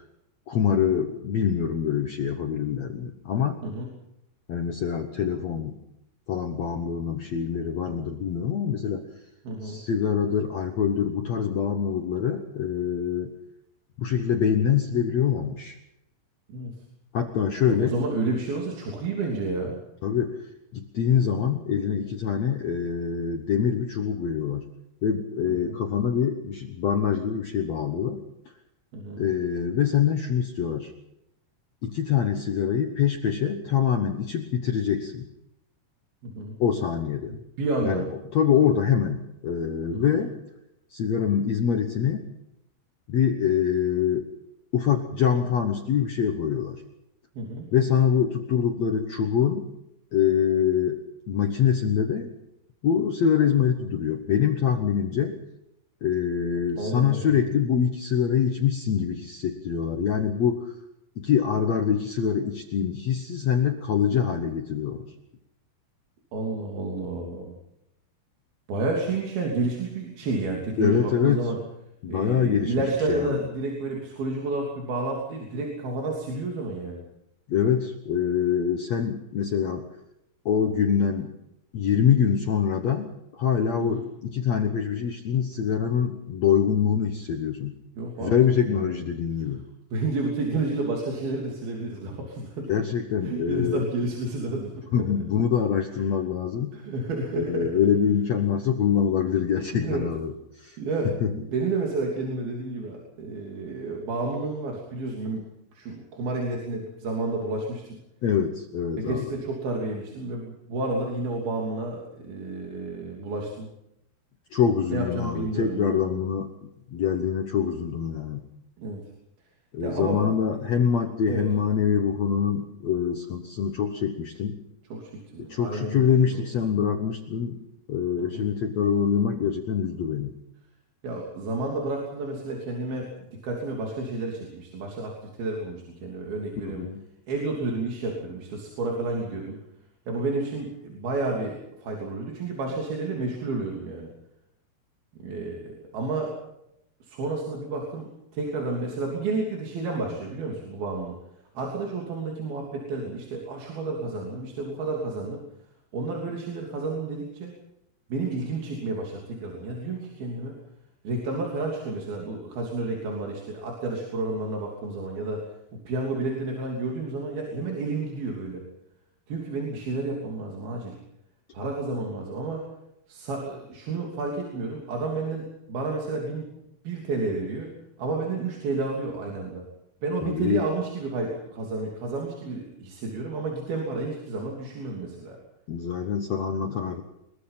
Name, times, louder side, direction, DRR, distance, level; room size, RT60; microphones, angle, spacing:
voice 1, 0.5-3.6 4.5-5.8 6.3-9.1 9.6-13.3 14.0-15.8 17.1-18.0 20.0-20.4 20.7-24.7 25.0-28.2 29.2-30.9 31.8-35.3 36.6-37.3 37.8-38.0 38.3-40.3 40.9-42.3 43.1-44.3 44.7-46.8 47.7-49.7 50.1-51.0 51.3-52.3 52.8-55.4 56.0-60.7 61.2-65.1 70.8-71.4 72.0-72.7 73.1-73.4 77.5-79.8 80.5-81.3 81.7-87.8 88.2-89.6 92.7-93.8 94.9-96.7 97.4-100.8 101.2-101.3 108.2-109.3 114.5-118.4 119.7-124.6 125.4-127.6 127.9-130.3 136.6-137.1 180.2-180.6 185.7-187.0, left 8 dB, 70° left, 5 dB, 1.6 m, -25 dB
voice 2, 9.4-9.8 16.5-16.7 17.7-19.8 25.5-25.8 28.9-29.3 36.2-36.5 37.3-38.1 39.9-40.2 47.3-47.7 56.8-57.4 66.3-67.5 68.7-71.6 72.1-77.0 83.8-84.0 88.0-88.3 88.7-89.0 89.9-92.7 93.2-95.1 96.7-97.9 99.7-100.1 100.8-105.4 105.7-107.8 109.0-113.7 114.9-116.0 118.8-119.0 119.8-120.2 121.3-121.5 124.9-126.5 128.2-128.5 131.0-136.8 137.3-139.6 140.1-144.1 145.2-146.3 147.0-151.2 151.5-155.4 155.9-157.5 158.1-160.6 161.0-165.5 165.8-168.6 169.3-171.0 171.5-172.6 173.1-176.5 176.8-177.7 178.0-179.7 180.0-185.4, right 3 dB, 60° right, 0 dB, 4.9 m, -31 dB
24.0 x 22.0 x 5.8 m, 0.81 s
omnidirectional pair, 4.9 m